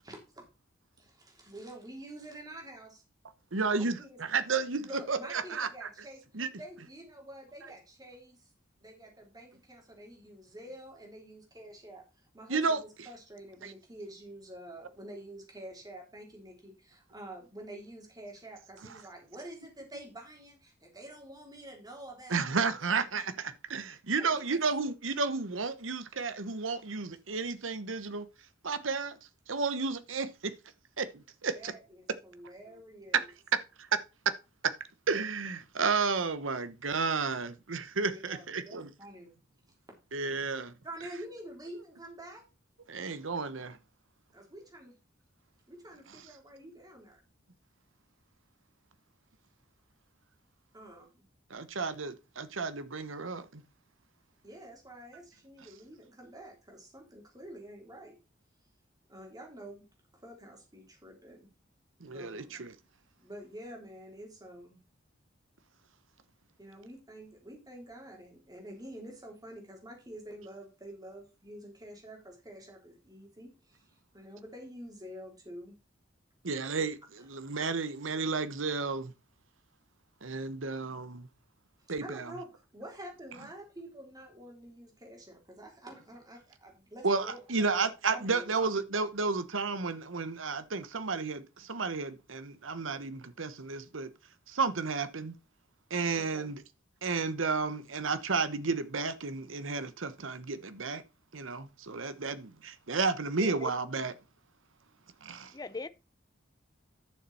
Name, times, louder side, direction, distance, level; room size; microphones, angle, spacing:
voice 1, 0.0-0.5 1.0-3.0 3.7-4.2 4.8-8.5 8.8-22.8 24.2-24.6 31.5-33.3 38.1-39.4 40.8-42.4 44.3-45.0 45.7-47.2 50.7-51.2 54.4-58.2 59.1-59.9 60.1-61.5 62.1-62.6 63.2-64.8 66.6-75.8 82.0-88.5 96.1-96.5, right 1 dB, 20° right, 3.7 m, -48 dB
voice 2, 3.5-5.9 6.3-6.5 12.5-12.8 13.6-13.7 22.3-28.3 28.6-29.2 29.5-30.5 31.0-31.7 33.5-34.0 34.6-34.7 35.1-38.9 40.1-40.7 42.9-43.8 51.5-53.6 62.0-62.7 76.4-79.1 80.2-81.3 81.9-82.3 87.0-94.1 94.5-95.3 95.9-96.6 97.0-101.0 101.3-104.1 105.2-105.5, right 4 dB, 85° right, 1.1 m, -32 dB
voice 3, 103.4-103.7 105.5-105.9, left 3 dB, 20° left, 0.5 m, -39 dB
11.0 x 7.0 x 4.3 m
head